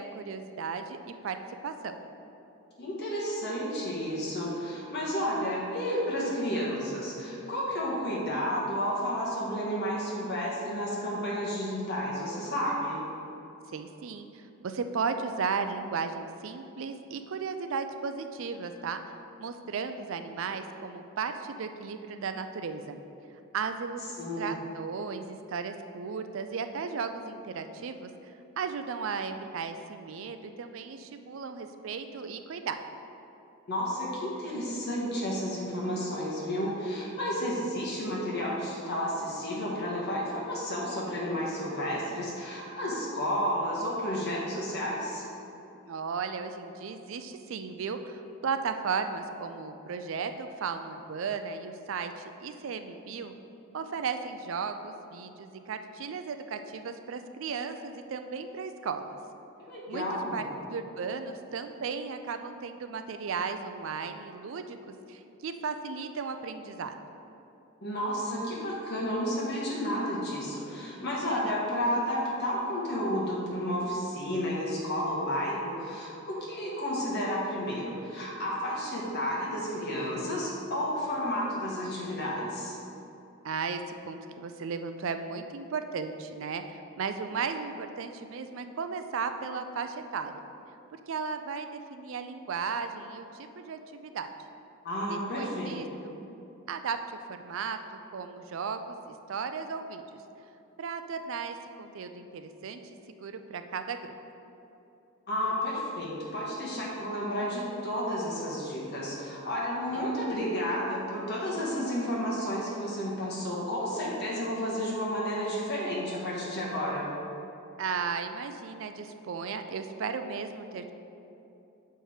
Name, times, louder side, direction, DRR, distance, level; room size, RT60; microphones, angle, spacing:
voice 1, 0.0-1.4 1.6-2.0 7.9-8.2 13.7-19.0 19.4-23.0 23.5-32.8 45.9-53.3 53.7-59.1 59.9-60.4 60.7-64.8 65.1-67.0 71.3-71.5 83.4-90.3 90.9-94.3 95.1-96.2 96.7-97.0 97.3-97.8 98.1-100.0 100.8-102.8 103.2-104.1 109.9-110.1 117.8-120.9, right 5 dB, 65° right, 8 dB, 0.4 m, -35 dB
voice 2, 2.8-13.0 24.2-24.5 33.7-45.2 59.7-60.4 67.8-82.7 94.8-95.7 105.3-117.1, equal, 50° left, -5 dB, 1.5 m, -31 dB
6.5 x 4.5 x 4.8 m, 2.9 s
head